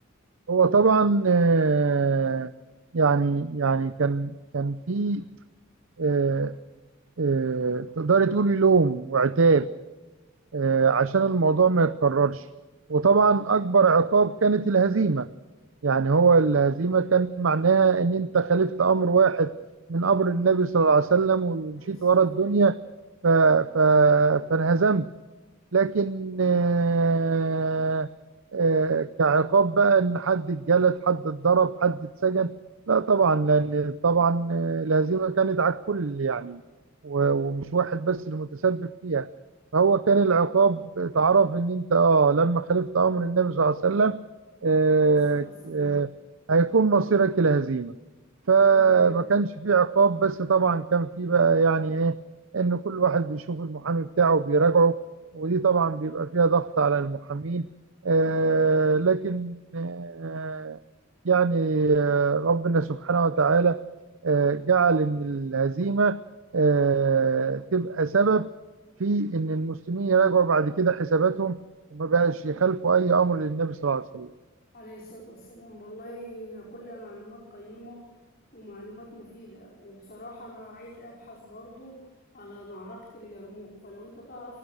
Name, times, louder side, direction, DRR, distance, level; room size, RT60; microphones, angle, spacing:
voice 1, 0.5-2.5 2.9-5.2 6.0-6.5 7.2-9.7 10.5-12.4 12.9-15.3 15.8-19.5 19.9-22.7 23.2-25.1 25.7-28.1 28.5-32.5 32.9-36.6 37.0-39.3 39.7-44.2 44.6-46.1 46.5-47.9 48.5-52.2 52.5-55.0 55.3-57.6 58.0-60.8 61.3-63.8 64.2-66.2 66.5-68.5 69.0-71.6 71.9-74.3, right 4 dB, 75° right, 13 dB, 0.6 m, -22 dB
voice 2, 21.8-22.6 45.0-46.0 48.7-49.3 74.7-78.1 78.5-84.6, equal, 50° left, -2 dB, 5.2 m, -45 dB
29.5 x 16.0 x 6.4 m, 1.2 s
head